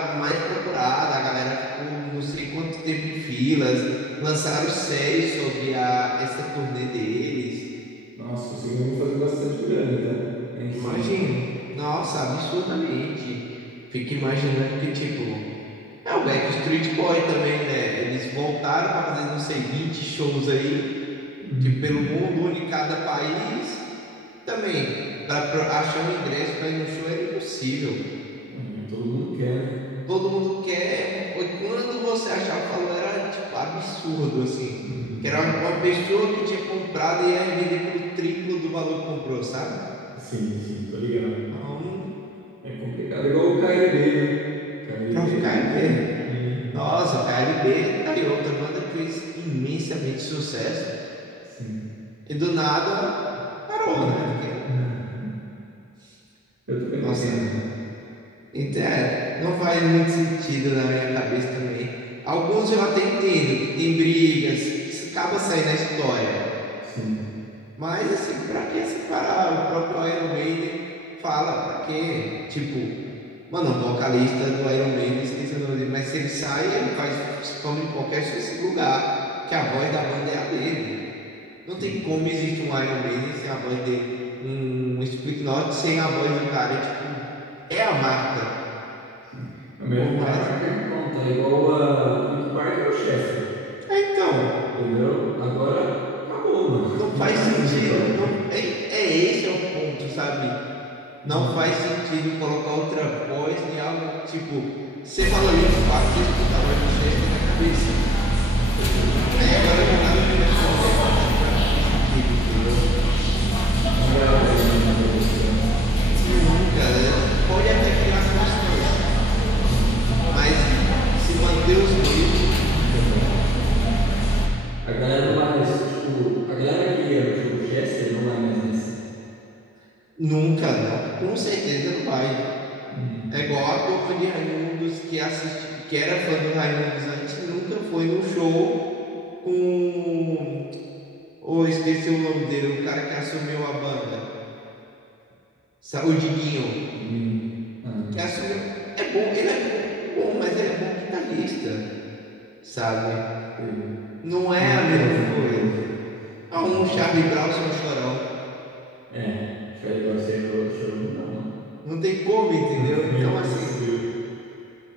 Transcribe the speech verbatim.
mais procurada, a galera ficou não sei quanto tempo em filas, lançaram séries sobre a, essa turnê deles. Nossa, conseguimos fazer bastante grana, então. Imagino. Nossa, absurdamente. Fico imaginando que, tipo, é o Backstreet Boy também, né? Eles voltaram para fazer, não sei, vinte shows aí, uhum. tipo, pelo mundo, um em cada país. Também, pra, pra achar um ingresso para ir no show era impossível. Uhum, todo mundo quer. Todo mundo quer. Quando você achava que falou, era tipo absurdo, assim. Uhum. Que era uma, uma pessoa que tinha comprado e ia vender pelo triplo do valor que comprou, sabe? Sim, sim, tô ligado. Então, é complicado, igual o K L B. O K L B. Nossa, o K L B tá aí outra banda que fez imensamente sucesso. Sim. E do nada parou, né? Porque... Eu tô Nossa, então, é, não faz muito sentido na minha cabeça também. Alguns eu até entendo que tem brigas, que acaba saindo na história. Sim. Mas assim, pra que separar? O próprio Iron Maiden fala, pra quê? Tipo, mano, o vocalista do Iron Maiden, esqueci o nome dele, mas se ele sai, ele faz como em qualquer lugar, que a voz da banda é a dele. Não tem como existir um Iron Maiden sem a voz dele, um Slipknot sem a voz do cara, tipo, é a marca. A mesma marca que conta, é igual a Linkin Park é o chefe. É, então. Entendeu? Agora... Não faz sentido, não, é, é esse é o ponto, sabe? Não faz sentido colocar outra voz em algo, tipo, você fala ali no quarto, você escuta a voz do chefe na cabeça. Aí agora não dá pra nunca, pode até criar constância, mas se manter os dois. A galera não vai nessa, tipo, a galera que ia pro Chester não vai mais nessa. Nunca, não. Com certeza não vai. Hum. É igual a turma de Raimundos que, assisti, que era fã do Raimundos antes, nunca foi no show com... Ou oh, esqueci o nome dele, o cara que assumiu a banda. O Diguinho. Hum. Ah. Que assumiu... É bom, ele é bom, mas ele é bom guitarrista, sabe? Hum. Não é a mesma coisa. Ah, um Charlie Brown é um chorão. É, Charlie Brown é um chorão, não. Não tem como, entendeu? Então, assim,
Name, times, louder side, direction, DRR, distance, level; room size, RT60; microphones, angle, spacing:
voice 1, 0.0-3.8 4.2-7.6 10.7-11.4 11.7-13.4 13.9-15.4 16.0-20.8 21.6-23.8 24.5-25.0 25.3-28.0 30.1-33.3 33.5-34.7 35.2-39.8 41.5-42.0 45.1-46.0 46.7-50.9 52.3-53.1 53.7-54.6 57.0-57.6 58.5-61.9 62.2-66.4 67.8-70.8 71.2-72.9 73.5-79.1 79.5-80.9 81.7-84.0 84.4-87.2 87.7-88.5 90.0-90.5 93.9-94.5 96.9-100.5 101.2-104.6 105.0-108.0 109.4-112.8 116.2-119.0 120.2-120.8 121.1-123.5 125.2-125.4 130.2-132.4 133.3-138.7 139.4-140.7 141.4-144.2 145.8-146.7 148.1-148.6 149.0-151.8 152.6-153.2 154.2-155.7 156.5-158.2 161.8-163.8, right 1 dB, 25° right, -6 dB, 4.2 m, -24 dB
voice 2, 8.2-10.2 10.5-11.1 11.9-12.0 21.4-22.0 28.5-29.8 34.8-35.5 40.2-41.4 42.6-44.4 44.9-45.6 45.9-46.0 46.3-46.9 51.6-51.8 53.9-54.3 54.6-55.3 56.7-57.6 58.7-58.8 66.8-67.2 81.8-81.9 89.3-89.5 89.8-93.4 94.8-95.9 96.2-98.3 101.2-101.5 108.6-109.3 112.5-113.5 114.0-115.7 119.7-120.2 122.7-123.4 123.7-124.0 124.8-128.9 132.9-133.5 146.9-147.4 147.8-148.2 153.6-153.9 154.5-155.9 156.5-157.0 159.1-159.4 159.8-161.4 162.8-164.0, right 1 dB, 65° right, -9 dB, 3.0 m, -24 dB
sound 1, 105.2-124.5, right 1 dB, 30° left, 2.2 m, -20 dB
28.0 x 18.0 x 2.8 m, 2.8 s
head